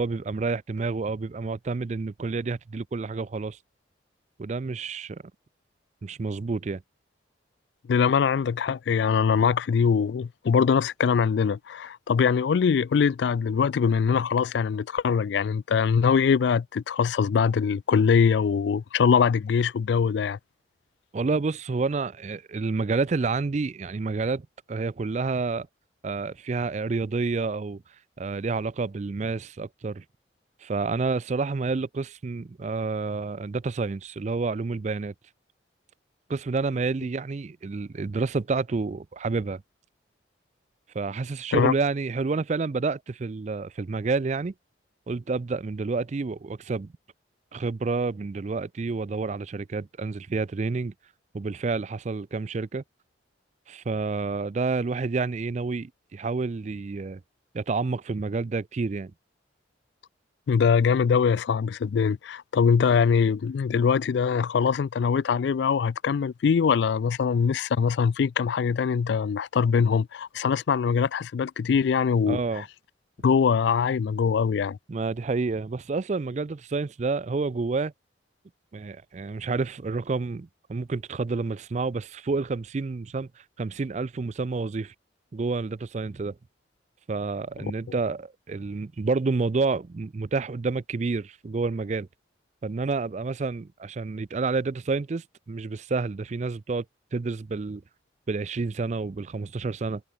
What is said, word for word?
هو بيبقى مريح دماغه او بيبقى معتمد ان الكليه دي هتديله كل حاجه وخلاص. وده مش مش مظبوط يعني. للأمانة عندك حق، يعني أنا معاك في دي و... وبرضه نفس الكلام عندنا. طب يعني قول لي قول لي أنت دلوقتي بما إننا خلاص يعني بنتخرج، يعني أنت ناوي إيه بقى تتخصص بعد الكلية وإن شاء الله بعد الجيش والجو ده يعني؟ والله بص، هو انا المجالات اللي عندي يعني مجالات هي كلها آه، فيها رياضيه او آه، ليها علاقه بالماس اكتر. فانا الصراحه ميال لقسم داتا ساينس اللي هو علوم البيانات. القسم ده انا ميال لي يعني ال- الدراسه بتاعته حاببها، فحاسس تمام. شغله يعني حلو. انا فعلا بدات في ال- في المجال يعني. قلت ابدا من دلوقتي و- واكسب خبره من دلوقتي وادور على شركات انزل فيها تريننج. وبالفعل حصل كام شركه. فده الواحد يعني ايه ناوي يحاول ي- يتعمق في المجال ده كتير يعني. ده جامد أوي يا صاحبي صدقني. طب أنت يعني دلوقتي ده خلاص أنت نويت عليه بقى وهتكمل فيه، ولا مثلا لسه مثلا في كام حاجة تاني أنت محتار بينهم؟ أصل أنا أسمع إن مجالات حاسبات كتير يعني اه، وجوه عايمة جوه أوي يعني. ما دي حقيقة. بس اصلا مجال داتا ساينس ده هو جواه آه، يعني مش عارف الرقم، ممكن تتخض لما تسمعه، بس فوق الخمسين مسمى، خمسين ألف مسمى وظيفي جوه الداتا ساينس ده. فإن أنت ال... برضو الموضوع متاح قدامك كبير جوه المجال. فإن أنا أبقى مثلا عشان يتقال عليا داتا ساينتست مش بالسهل ده. في ناس بتقعد تدرس بال بالعشرين سنة وبالخمستاشر سنة.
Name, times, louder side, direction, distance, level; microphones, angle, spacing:
voice 1, 0.0-3.6 4.4-5.2 6.0-6.8 21.1-25.7 26.0-27.8 28.2-30.0 30.6-35.1 36.3-39.6 40.9-44.5 45.1-46.9 47.5-50.9 51.3-52.8 53.7-57.2 57.5-59.1 72.3-72.6 74.9-77.9 78.7-84.9 85.3-86.4 87.1-92.1 92.6-96.8 97.1-97.8 98.3-100.0, right 4 dB, 40° right, 0.4 m, -29 dB
voice 2, 7.9-20.4 41.5-41.7 60.5-72.6 73.2-74.8, left 6 dB, 65° left, 0.3 m, -23 dB
head